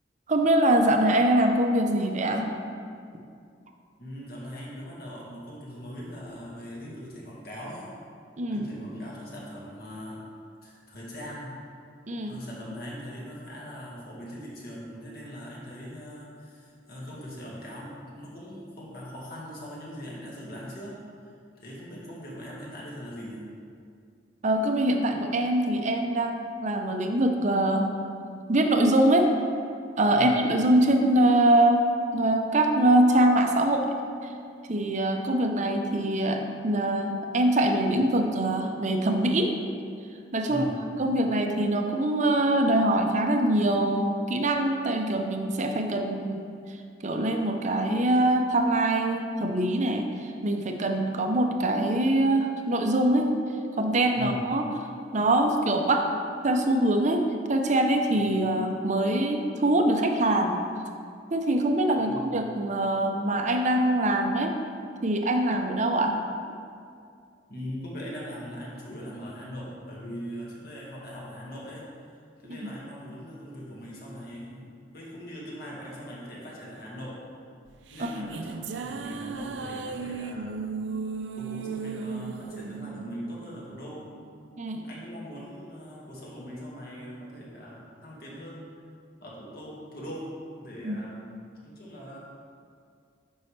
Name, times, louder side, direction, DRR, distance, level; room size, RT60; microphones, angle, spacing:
voice 1, 0.3-2.5 8.4-8.7 12.1-12.4 24.4-27.9 28.5-29.3 30.0-31.9 32.1-33.9 34.7-39.5 40.3-40.7 41.0-46.5 47.0-53.3 53.8-54.6 55.1-56.1 56.4-60.6 61.3-64.5 65.0-66.2 72.5-72.6 78.0-78.4 84.6-84.8 90.8-91.0, right 1 dB, 40° right, 4 dB, 0.6 m, -23 dB
voice 2, 4.0-7.9 8.5-10.3 10.6-11.6 12.3-21.0 21.6-23.4 30.1-30.4 40.5-40.9 54.2-54.4 58.1-58.3 62.0-62.4 67.5-72.2 72.4-77.2 77.9-80.6 81.4-84.1 84.8-88.7 89.2-90.3 90.6-91.3 91.6-92.2, equal, 60° left, -5 dB, 1.8 m, -40 dB
sound 1, 77.7-84.2, right 5 dB, 85° right, 0.4 m, -36 dB
9.1 x 5.5 x 3.2 m, 2.3 s
head